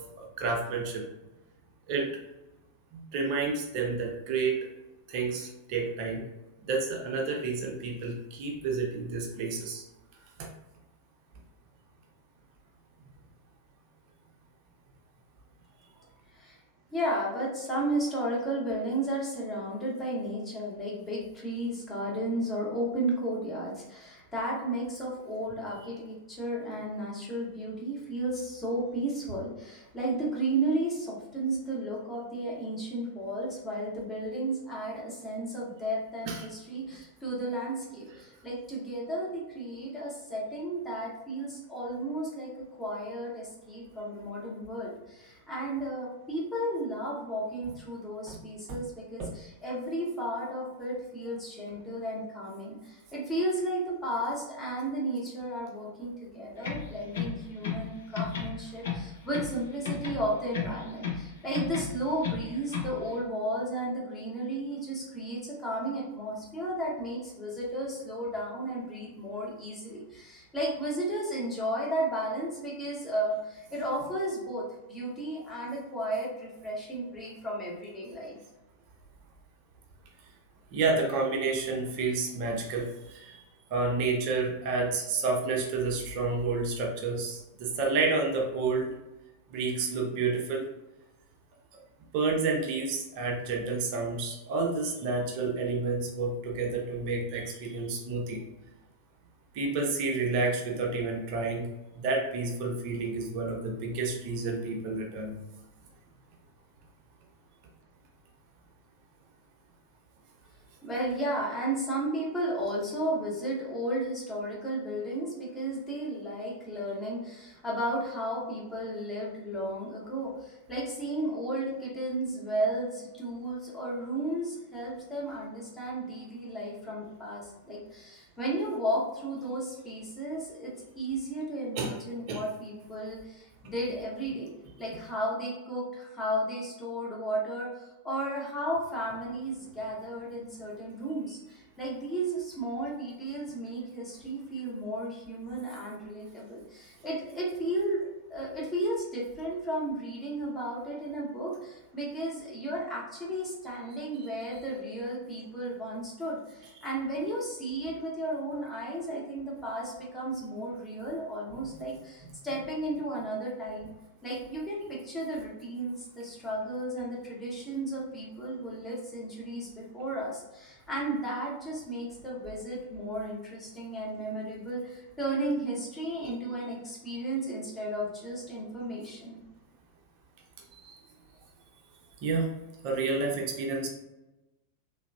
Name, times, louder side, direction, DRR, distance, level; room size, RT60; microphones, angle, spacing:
voice 1, 0.2-1.0 1.9-2.1 2.9-4.6 5.1-6.2 6.6-9.8 10.4-10.5 36.3-36.4 48.3-48.4 48.7-48.8 49.2-49.3 80.7-83.4 83.7-88.9 89.5-90.6 92.1-98.4 99.5-101.7 102.0-105.3 131.8-131.9 132.3-132.4 154.2-154.3 180.8-180.9 182.2-182.5 182.8-183.9, right 4 dB, 45° right, 0 dB, 0.5 m, -30 dB
voice 2, 16.9-42.5 42.8-78.4 110.8-134.5 134.8-163.9 164.2-179.4, right 1 dB, 15° left, -5 dB, 0.8 m, -34 dB
sound 1, 56.6-57.9 58.2-59.6 59.9-61.3 61.5-63.0, left 6 dB, 60° left, 0.5 m, -34 dB
3.4 x 2.2 x 2.3 m, 1.0 s
figure-of-eight pair, 90°, 0 cm